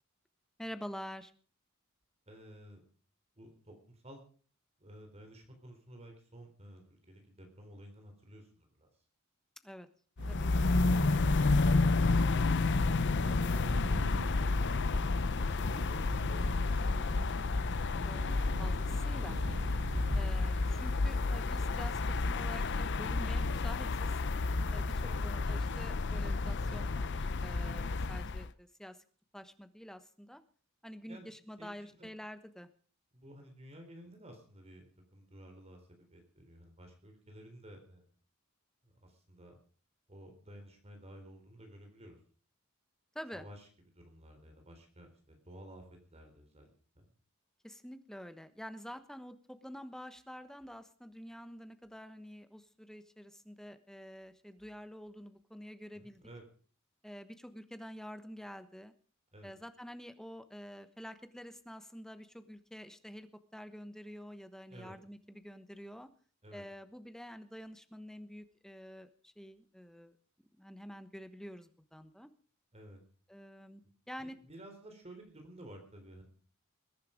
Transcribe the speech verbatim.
Merhabalar. Eee, bu toplumsal, eee, dayanışma konusunu belki son, eee, Türkiye'deki deprem olayından hatırlıyorsundur biraz. Evet, tabii. Eee, fazlasıyla. Eee, çünkü, eee, biz biraz toplum olarak tabii bölünmeye müsaitiz. Eee, birçok konuda, işte, polarizasyon var. Eee, sadece, eee, siyasi kutuplaşma değil aslında. Hani, günlük Yani, yaşama şey dair dışında şeylerde de. bu, hani, dünya genelinde de aslında birtakım duyarlılığa sebebiyet veriyor. Hani, başka ülkelerin de, eee, aslında o dayanışmaya dâhil olduğunu da görebiliyoruz. Tabii, Savaş gibi durumlarda ya da başka, işte, doğal afetlerde özellikle. kesinlikle öyle. Yani, zaten o toplanan bağışlardan da aslında dünyanın da ne kadar, hani, o süre içerisinde, eee, şey, duyarlı olduğunu bu konuya Hı hı. görebildik. Evet, Eee, birçok ülkeden yardım geldi. Eee, evet. Zaten, hani, o, eee, felaketler esnasında birçok ülke, işte, helikopter gönderiyor ya da, hani, Evet, yardım ekibi gönderiyor. evet. Eee, bu bile, yani, dayanışmanın en büyük, eee, şeyi, eee, hani, hemen görebiliyoruz buradan da. Evet. Emm, Bi yani biraz da şöyle bir durum da var tabii.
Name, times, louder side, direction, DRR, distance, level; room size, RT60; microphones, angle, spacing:
voice 1, 0.6-1.3 9.6-9.9 10.3-10.5 18.0-19.4 20.1-29.0 29.3-30.4 30.8-32.7 43.1-43.5 47.6-56.2 57.0-58.9 59.4-63.3 63.5-66.1 66.5-70.1 70.6-72.3 73.3-74.4, equal, 5° left, 9 dB, 1.1 m, -48 dB
voice 2, 2.3-2.8 3.4-4.2 4.8-8.9 10.9-12.1 12.5-15.1 15.5-17.2 24.9-25.3 31.1-31.3 31.6-32.1 33.1-34.9 35.1-38.1 38.8-39.6 40.1-42.2 43.3-43.7 43.9-45.9 46.1-47.1 55.9-56.4 59.3-59.5 64.7-65.0 66.4-66.6 72.7-73.0 74.2-76.2, right 1 dB, 30° right, 4 dB, 4.0 m, -53 dB
sound 1, 10.2-28.5, left 3 dB, 55° left, 0.7 m, -30 dB
sound 2, 10.2-21.0, right 1 dB, 65° right, 1.4 m, -45 dB
21.0 x 10.5 x 5.2 m, 0.43 s
head